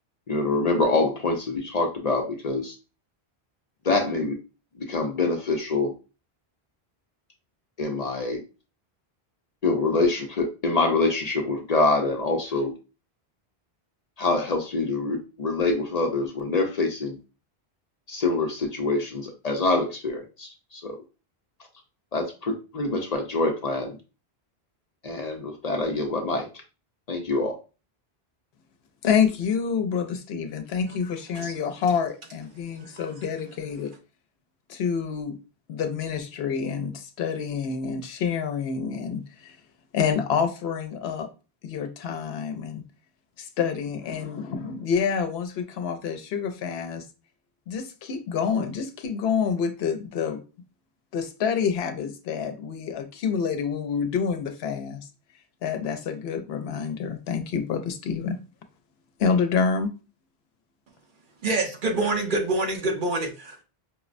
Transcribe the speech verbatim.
you know, to remember all the points that he talked about, because that may become beneficial in my, you know, relationship, in my relationship with God, and also how it helps me to re- relate with others when they're facing similar situations as I've experienced. So that's pre- pretty much my joy plan. And with that, I yield my mic. Thank you all. Thank you, Brother Stephen. Thank you for sharing your heart and being so dedicated to the ministry and studying and sharing and and offering up your time and studying. And yeah, once we come off that sugar fast, just keep going. Just keep going with the the the study habits that we accumulated when we were doing the fast. That that's a good reminder. Thank you, Brother Stephen. Elder Durham. Yes, good morning, good morning, good morning.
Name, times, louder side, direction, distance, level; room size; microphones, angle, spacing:
voice 1, 0.3-2.7 3.8-4.4 4.8-5.9 7.8-8.4 9.6-12.7 14.2-17.1 18.1-21.0 22.1-24.0 25.0-26.5 27.1-27.6, left 3 dB, 45° left, 0.6 m, -25 dB
voice 2, 29.0-33.9 34.7-35.4 35.7-39.6 39.9-41.3 41.6-42.8 43.4-47.0 47.7-50.4 51.1-55.0 55.6-58.4 59.2-60.0, left 6 dB, 80° left, 0.8 m, -27 dB
voice 3, 61.4-63.6, right 2 dB, 55° right, 0.9 m, -26 dB
5.1 x 2.1 x 2.4 m
omnidirectional pair, 1.1 m